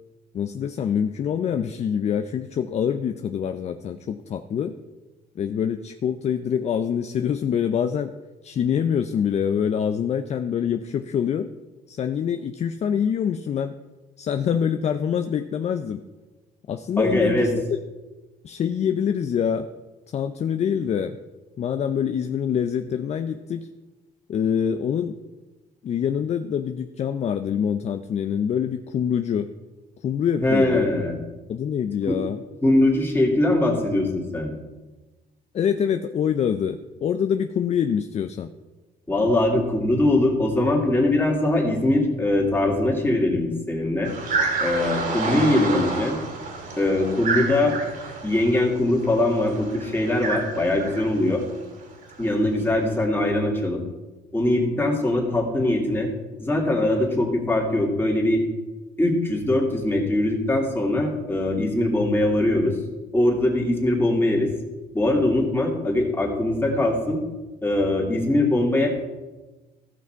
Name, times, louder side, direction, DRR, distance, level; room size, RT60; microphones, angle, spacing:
voice 1, 0.3-4.7 5.4-8.1 8.4-11.5 11.9-13.7 14.2-16.0 16.7-17.5 18.4-19.7 20.1-21.2 21.6-23.7 24.3-25.2 25.8-29.5 30.0-30.9 31.5-32.4 35.5-38.5, left 8 dB, 40° left, 8 dB, 0.5 m, -25 dB
voice 2, 17.0-17.5 30.4-31.2 32.1-32.2 32.6-34.5 39.1-44.1 44.6-46.2 46.8-47.8 48.2-51.4 52.2-53.8 54.3-56.1 56.4-58.4 59.0-62.8 63.1-64.5 64.9-67.2 67.6-68.9, left 1 dB, 10° left, -1 dB, 2.5 m, -22 dB
sound 1, 44.0-52.3 52.6-53.1, right 4 dB, 60° right, 2.5 m, -30 dB
15.0 x 5.8 x 4.5 m, 1.2 s
cardioid pair, 110°, 17 cm